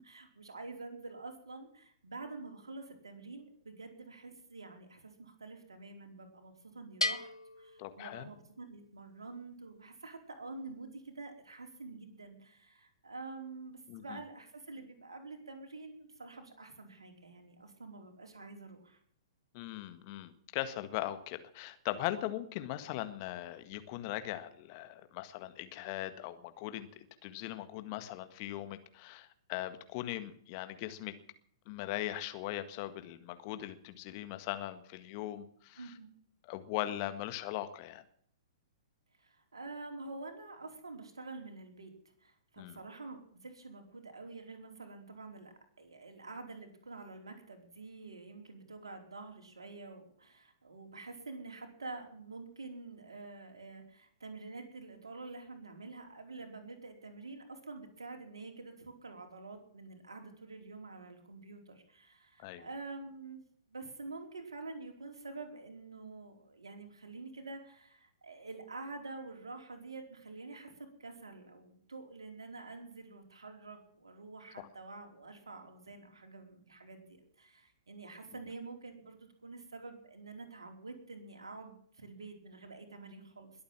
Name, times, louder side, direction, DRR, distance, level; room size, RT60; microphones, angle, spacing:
voice 1, 0.0-19.0 35.8-36.1 39.2-41.9 42.2-63.4 63.7-83.5, right 3 dB, 75° right, 4 dB, 4.5 m, -48 dB
Bell, 7.0-8.7, left 2 dB, 85° left, 1.2 m, -37 dB
voice 2, 7.8-8.3 13.9-14.2 19.5-31.1 31.6-35.9 36.5-38.0 42.6-42.8 62.4-62.7, left 14 dB, 40° left, 11 dB, 1.7 m, -40 dB
21.5 x 8.6 x 7.4 m, 0.62 s
figure-of-eight pair, 110°, 3 cm